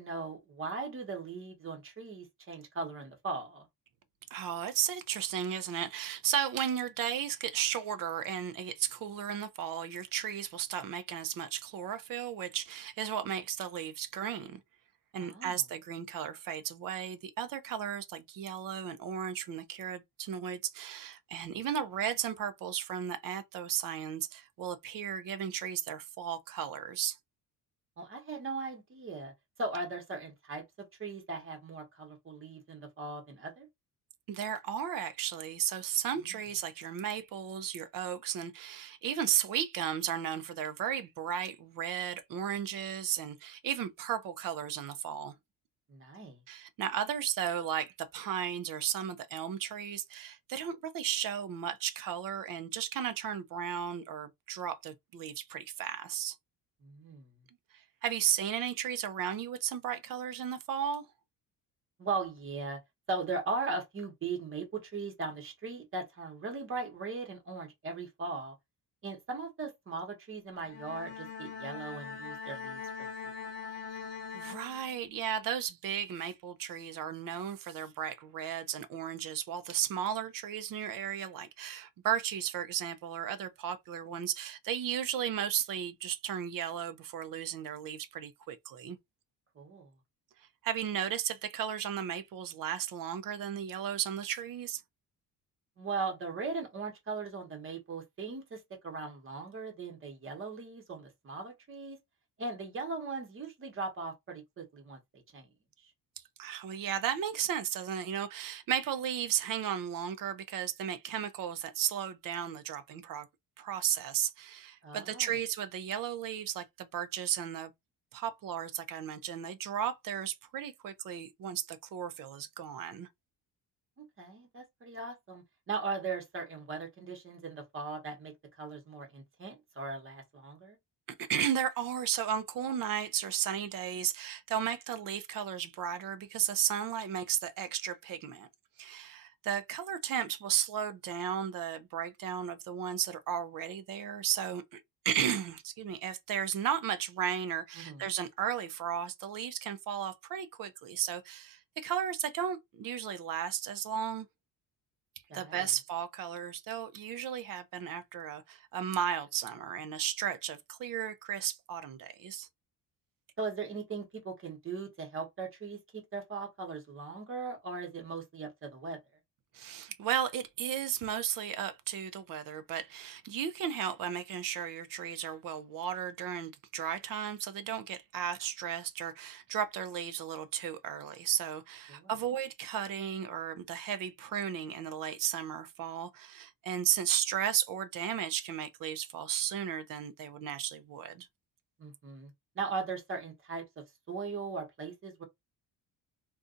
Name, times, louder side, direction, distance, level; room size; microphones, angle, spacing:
voice 1, 0.0-3.7 15.2-15.6 28.0-29.3 29.6-33.7 36.3-36.4 45.9-46.4 56.8-57.3 62.0-62.8 63.1-68.5 69.0-73.1 89.5-89.9 95.8-102.0 102.4-105.5 114.8-115.3 124.0-130.8 147.8-148.0 155.3-155.5 163.4-169.0 181.9-182.1 191.8-195.2, right 4 dB, 30° right, 1.1 m, -39 dB
voice 2, 4.3-14.6 15.1-27.2 34.3-45.3 46.5-56.4 57.7-61.1 74.0-89.0 90.6-94.8 106.4-113.3 113.6-117.7 118.1-123.1 131.1-138.5 138.8-154.3 155.3-162.5 169.5-191.3, right 9 dB, 55° right, 0.5 m, -34 dB
Bowed string instrument, 70.6-75.3, left 6 dB, 40° left, 0.9 m, -42 dB
2.5 x 2.3 x 3.7 m
cardioid pair, 165°, 39 cm